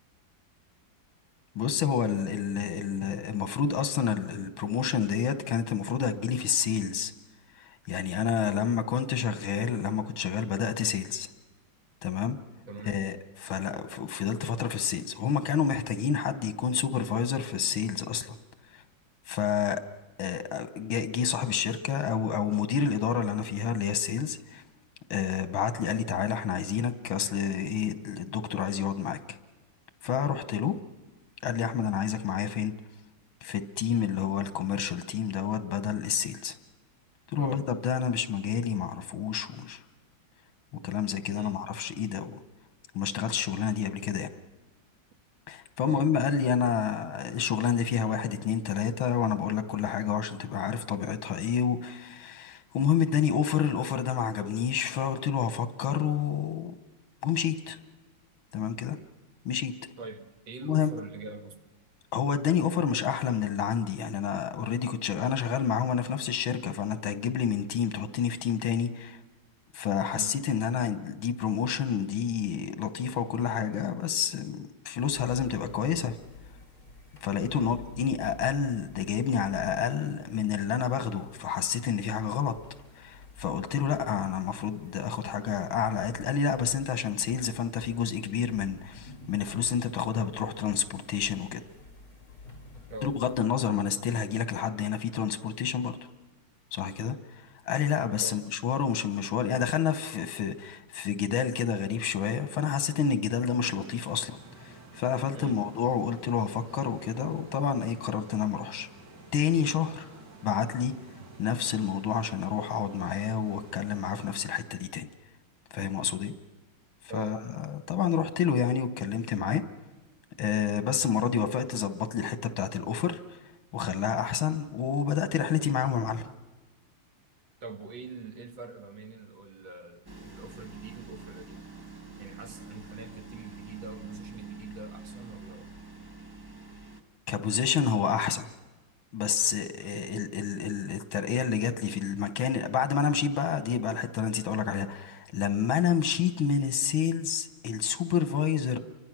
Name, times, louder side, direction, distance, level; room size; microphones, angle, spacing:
voice 1, 1.6-7.1 7.6-11.3 12.0-12.4 12.9-13.2 13.4-18.4 18.7-18.8 19.3-19.8 20.2-24.6 25.1-29.2 30.0-30.8 31.4-32.7 33.4-36.6 37.3-39.8 40.8-42.4 42.9-44.3 45.5-56.7 57.2-57.8 58.5-59.0 59.5-59.7 60.6-60.9 62.1-69.2 69.7-76.2 77.2-82.5 83.0-91.6 93.0-96.0 96.7-104.3 104.6-108.9 109.3-110.1 110.4-110.9 111.4-115.1 115.7-116.3 117.1-117.4 117.9-119.6 120.4-123.2 123.7-126.3 137.3-138.5 139.1-148.8, left 8 dB, 80° left, 1.9 m, -29 dB
voice 2, 12.7-13.0 37.4-37.7 41.3-41.6 45.8-46.2 60.0-61.6 70.1-70.4 77.5-77.8 92.9-93.2 98.2-98.4 105.3-105.7 117.1-117.5 127.6-131.7 132.2-135.7 139.8-139.9, right 3 dB, 75° right, 2.5 m, -43 dB
sound 1, 75.0-93.5, left 3 dB, 45° left, 3.8 m, -50 dB
sound 2, 103.7-114.6, right 2 dB, 60° right, 2.9 m, -50 dB
sound 3, 130.1-137.0, right 4 dB, 15° right, 1.2 m, -45 dB
30.0 x 24.5 x 6.1 m
omnidirectional pair, 2.2 m